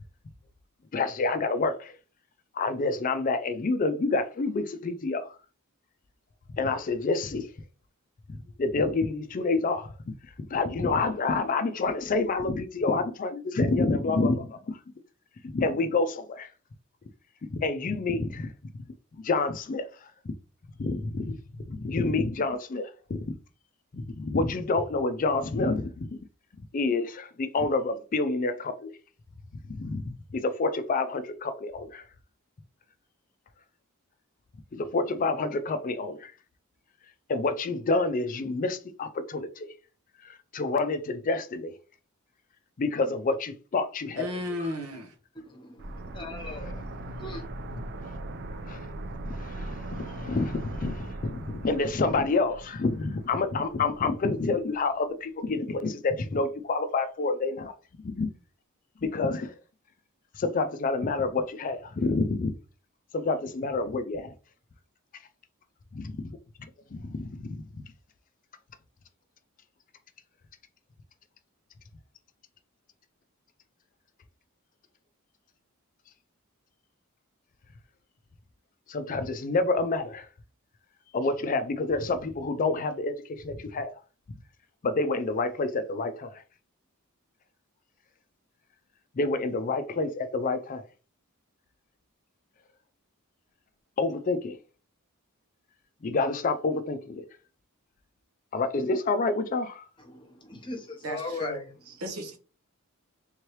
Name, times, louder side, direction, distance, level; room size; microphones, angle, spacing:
voice 1, 0.9-1.9 2.6-5.3 6.6-7.5 8.6-9.9 10.5-14.6 15.5-16.5 17.5-18.5 19.2-19.9 20.8-21.4 21.7-23.2 23.9-26.1 26.7-28.9 29.7-32.0 34.8-36.3 37.3-39.5 40.5-41.7 42.8-44.3 48.7-48.8 49.4-50.9 51.2-57.7 58.0-58.3 59.0-59.5 60.4-62.5 63.1-64.3 65.9-66.4 66.9-67.5 78.9-80.2 81.1-83.1 83.4-83.9 84.8-86.3 89.2-90.8 94.0-94.6 96.0-97.2 98.5-99.8, left 3 dB, 40° left, 0.4 m, -28 dB
voice 2, 44.2-45.1 101.0-102.4, equal, 85° right, 1.0 m, -35 dB
voice 3, 45.4-47.4 100.0-101.6, left 2 dB, 20° left, 1.0 m, -38 dB
sound 1, 45.8-54.5 54.8-54.9, right 2 dB, 50° right, 0.4 m, -39 dB
3.6 x 3.1 x 3.0 m
head